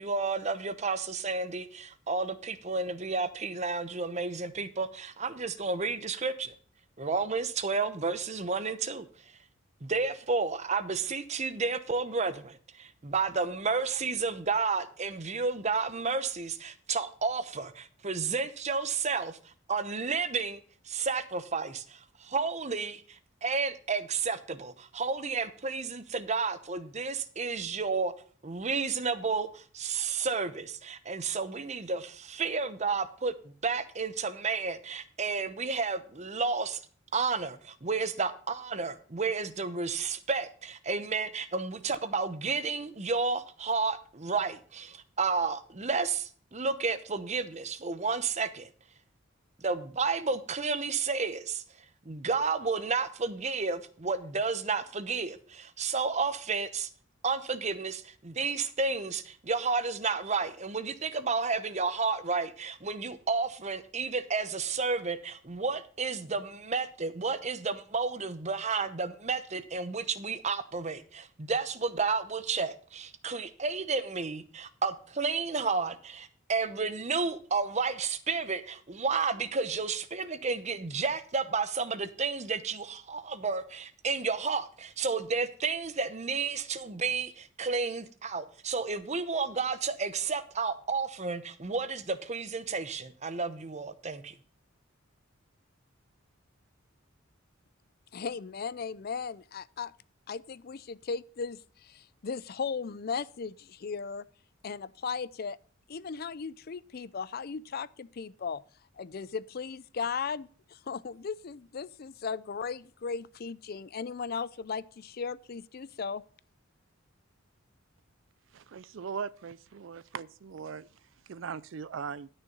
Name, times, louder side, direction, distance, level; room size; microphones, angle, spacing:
voice 1, 0.0-6.5 7.0-9.1 9.8-20.6 20.9-28.1 28.4-36.8 37.1-48.7 49.6-51.6 52.0-56.9 57.2-94.3, right 4 dB, 35° right, 0.9 m, -31 dB
voice 2, 98.1-99.9 100.3-104.2 104.6-105.6 105.9-108.6 109.0-116.2, left 5 dB, 50° left, 0.4 m, -36 dB
voice 3, 118.5-120.9 121.3-122.3, right 6 dB, 65° right, 0.4 m, -39 dB
12.0 x 6.6 x 5.3 m
head